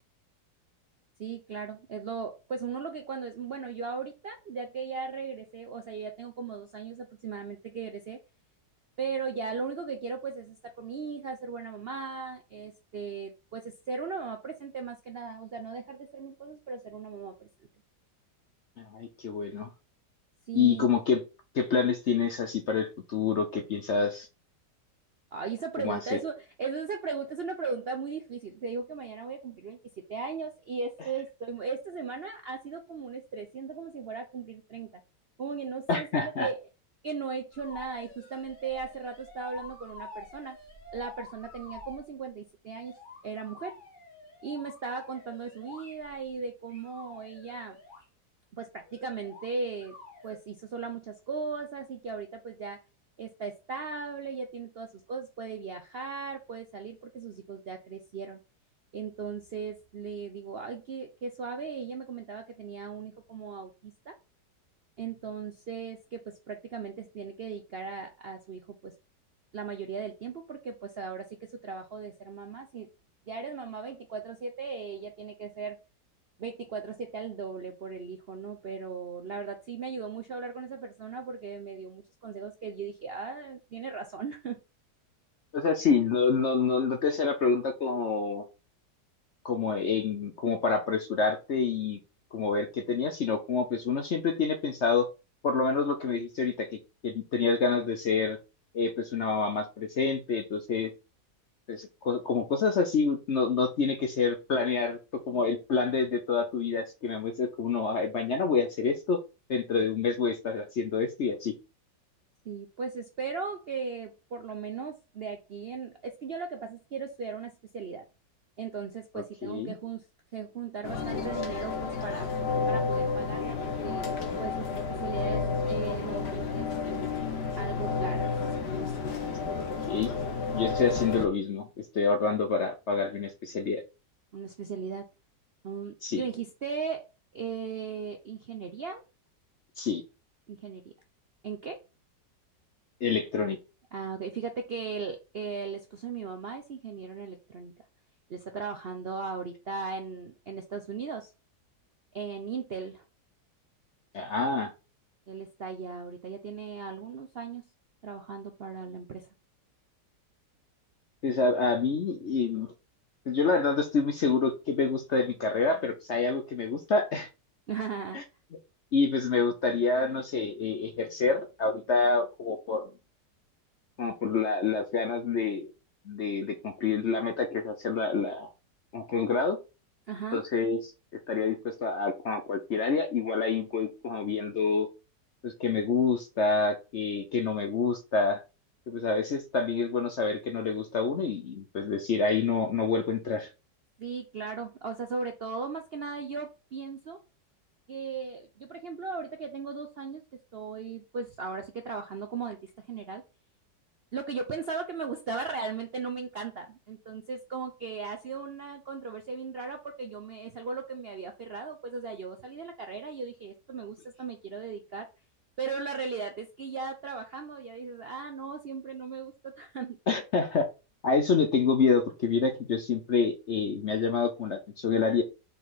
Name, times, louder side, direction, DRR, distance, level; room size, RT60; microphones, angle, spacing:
voice 1, 1.2-8.2 9.0-17.5 20.5-20.8 25.3-29.8 30.1-34.9 35.4-36.6 37.0-40.6 40.9-43.0 43.2-43.7 44.4-47.8 48.5-50.0 50.2-52.8 53.2-58.4 58.9-64.1 65.0-68.9 69.5-72.9 73.3-75.8 76.4-84.6 112.4-118.0 118.6-120.0 120.3-122.3 122.7-124.1 124.4-127.1 127.6-128.3 134.3-135.0 135.6-137.0 137.3-139.0 140.5-140.9 141.4-141.8 143.9-147.7 148.3-151.3 152.1-153.0 155.3-157.6 158.0-159.3 167.7-168.2 180.1-180.4 194.0-197.2 197.9-200.2 200.5-203.2 204.1-215.1 215.6-220.2, right 5 dB, 60° right, 6 dB, 0.6 m, -37 dB
voice 2, 18.8-19.7 20.5-21.2 21.5-24.3 25.8-26.2 35.9-36.5 85.5-88.4 89.4-92.0 92.3-95.1 95.4-96.8 97.0-98.4 98.7-100.9 101.7-109.2 109.5-111.5 119.1-119.7 129.5-130.1 130.5-131.7 131.9-133.8 136.0-136.2 139.8-140.0 143.0-143.6 154.1-154.7 161.2-162.7 163.3-167.3 168.1-168.2 168.9-172.9 174.0-175.7 176.1-178.5 178.9-179.6 180.3-180.9 181.3-184.9 185.4-188.4 188.9-193.5 220.1-220.7 221.0-225.2, left 4 dB, 55° left, 6 dB, 0.8 m, -27 dB
sound 1, 37.5-42.0 42.8-46.3 46.7-48.1 48.9-49.5 49.8-50.4 52.1-52.2, left 2 dB, 30° left, 1.5 m, -48 dB
sound 2, 120.8-131.3, left 5 dB, 75° left, 1.8 m, -31 dB
5.3 x 4.6 x 4.0 m, 0.29 s
omnidirectional pair, 1.9 m